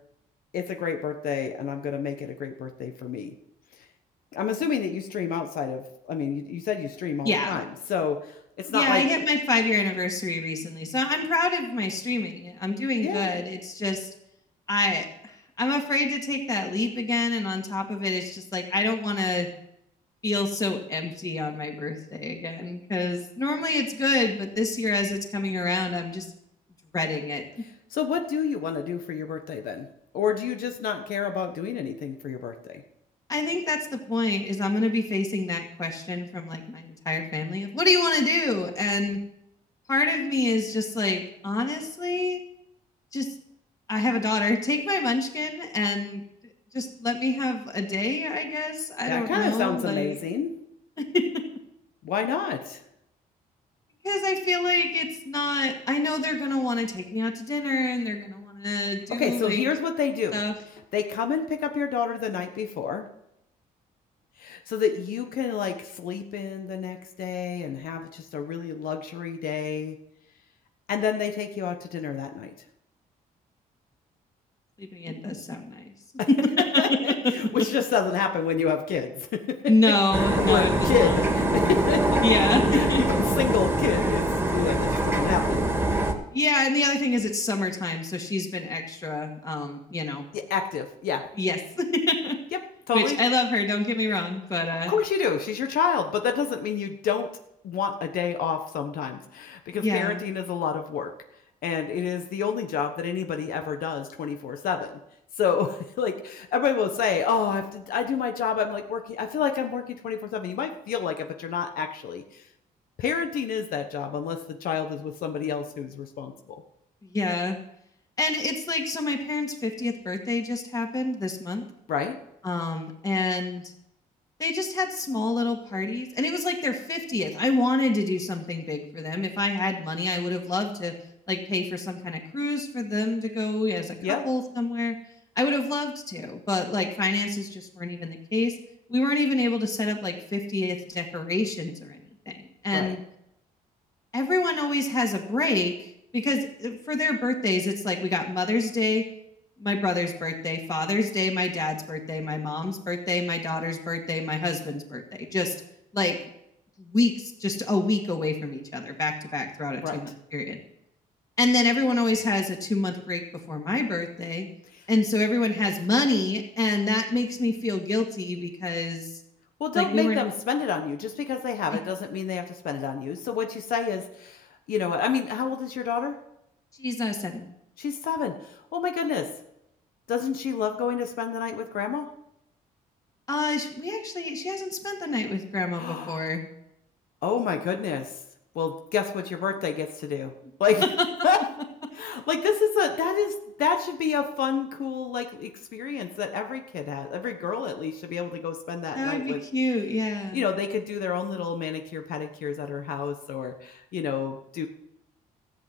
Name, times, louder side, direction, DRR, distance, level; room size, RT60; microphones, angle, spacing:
voice 1, 0.5-3.3 4.3-9.0 13.0-13.3 27.9-29.9 30.1-32.8 49.1-50.5 52.0-52.8 59.1-60.4 60.9-63.1 64.4-69.9 70.9-72.5 76.2-76.3 76.6-79.7 80.2-82.2 82.7-82.9 83.4-85.6 90.3-91.2 92.9-93.2 94.9-97.3 97.6-101.1 101.6-104.9 105.4-112.4 113.0-116.6 121.9-122.2 134.0-134.2 142.7-142.9 159.8-160.0 169.6-176.1 177.8-179.3 180.1-182.1 185.7-186.3 187.2-188.1 188.5-190.3 190.6-190.8 191.2-191.4 191.9-199.4 200.3-204.7, left 7 dB, 75° left, 5 dB, 1.2 m, -28 dB
voice 2, 7.2-7.6 8.7-14.1 14.7-19.5 20.2-26.3 26.9-27.4 33.3-39.2 39.9-42.4 43.1-43.3 43.9-46.2 46.7-50.2 51.0-51.4 54.0-59.6 60.3-60.5 74.8-75.9 76.3-76.8 77.2-77.3 79.7-81.2 82.2-83.0 86.3-90.3 91.4-92.4 92.9-94.9 99.7-100.2 117.1-117.6 118.2-121.6 122.4-123.7 124.4-130.9 131.3-135.0 135.4-138.6 138.9-142.0 142.3-143.0 144.1-149.1 149.6-155.5 155.9-156.2 156.8-160.6 161.4-163.2 163.5-164.5 164.9-169.1 169.7-170.2 171.7-171.8 176.8-177.5 183.3-186.4 191.0-191.1 198.9-200.4, left 3 dB, 25° left, 3 dB, 2.2 m, -27 dB
sound 1, 80.1-86.1, right 1 dB, 15° right, 2.0 m, -24 dB
14.5 x 7.9 x 7.8 m, 0.79 s
cardioid pair, 125°, 15 cm